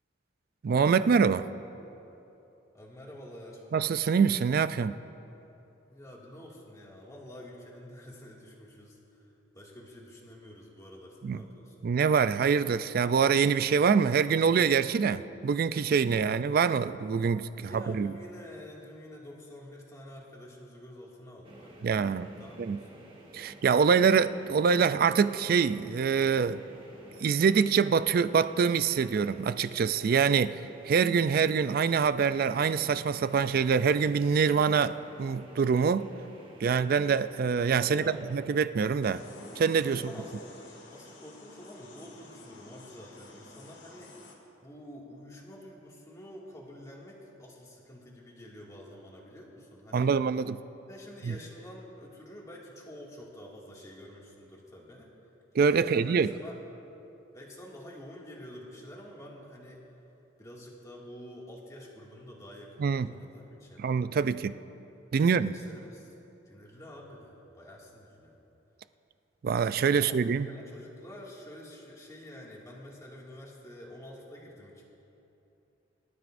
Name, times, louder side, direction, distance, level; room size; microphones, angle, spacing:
voice 1, 0.6-1.5 3.7-5.0 11.2-11.4 11.8-18.1 21.8-22.3 22.6-22.8 23.3-26.6 27.2-36.1 36.6-38.0 38.3-39.2 39.6-40.0 49.9-50.6 51.2-51.4 55.5-56.3 62.8-63.1 63.8-64.5 65.1-65.5 69.4-70.5, right 6 dB, 50° right, 0.3 m, -25 dB
voice 2, 2.7-3.6 5.9-11.8 16.2-16.3 17.6-23.3 37.7-38.2 39.9-40.6 40.9-44.3 44.6-50.1 50.9-55.1 55.7-56.6 57.3-59.9 60.4-63.9 65.2-66.1 66.5-68.4 70.0-74.8, left 1 dB, 20° left, 2.1 m, -48 dB
sound 1, 21.4-38.6, right 1 dB, 30° right, 1.5 m, -51 dB
sound 2, 39.0-44.3, left 2 dB, 75° left, 2.2 m, -50 dB
23.5 x 12.5 x 2.6 m
head